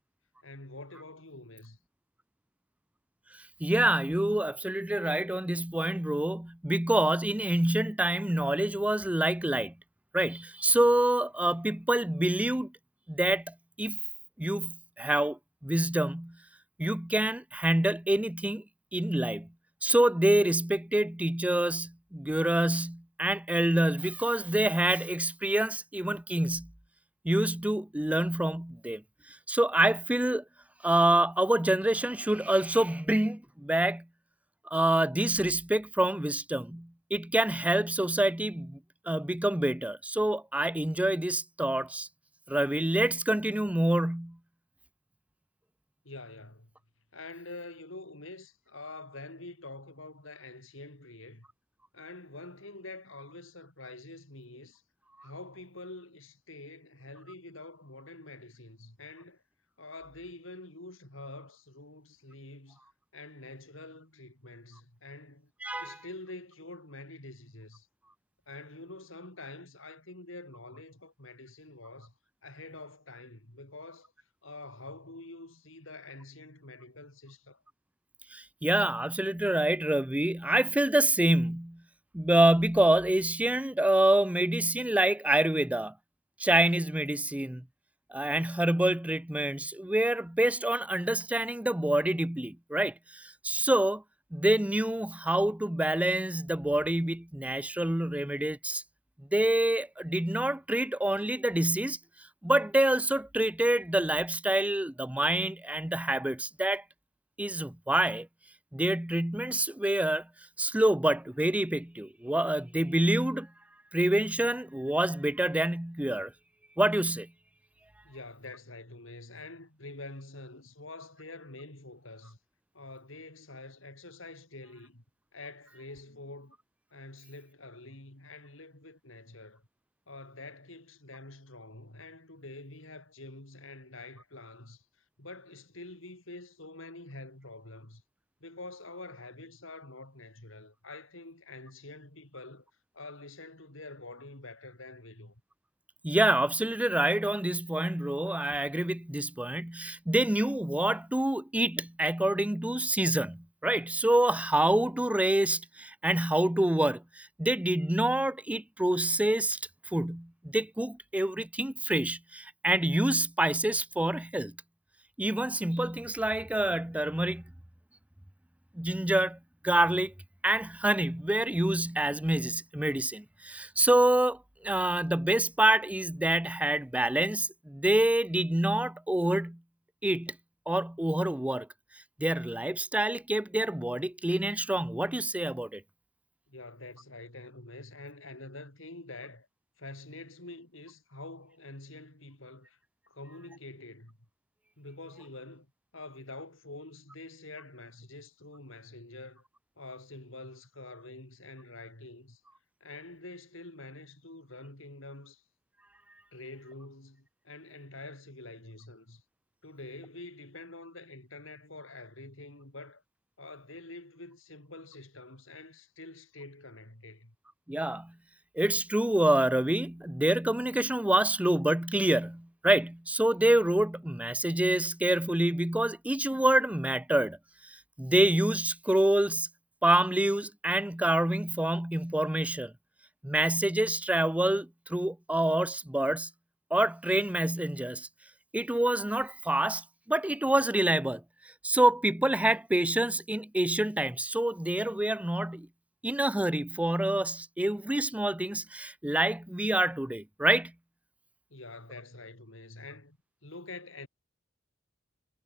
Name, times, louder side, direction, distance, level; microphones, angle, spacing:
voice 1, 0.4-1.8 46.0-46.7 47.1-51.4 51.9-54.8 55.2-59.4 59.8-62.8 63.1-65.5 65.8-67.9 68.5-72.1 72.4-74.1 74.4-77.6 118.0-122.4 122.7-125.0 125.3-126.6 126.9-129.6 130.1-134.8 135.2-138.0 138.4-142.7 142.9-145.4 186.5-189.5 189.8-192.8 193.1-194.2 194.8-199.4 199.8-202.4 202.8-205.4 206.3-209.2 209.6-213.0 213.4-217.3 251.5-253.2 253.4-254.1, left 2 dB, 85° left, 4.3 m, -46 dB
voice 2, 3.6-9.7 10.1-12.7 13.1-14.0 14.4-16.4 16.8-18.6 18.9-19.5 19.8-26.7 27.2-29.0 29.3-30.4 30.8-34.1 34.7-38.8 39.1-42.1 42.5-44.4 65.6-65.9 78.3-81.8 82.1-85.9 86.4-87.6 88.1-94.0 94.3-98.8 99.3-102.0 102.4-106.8 107.4-108.3 108.7-110.3 110.6-113.5 113.9-116.3 116.8-117.3 146.0-159.6 159.9-164.5 165.2-167.4 168.7-169.4 169.6-170.1 170.4-179.6 180.0-180.4 180.7-181.7 182.2-185.8 217.7-218.1 218.6-227.4 227.7-229.5 229.8-232.7 233.2-236.3 236.7-238.1 238.5-241.2 241.6-245.7 246.0-250.7, right 1 dB, 5° right, 0.6 m, -27 dB
head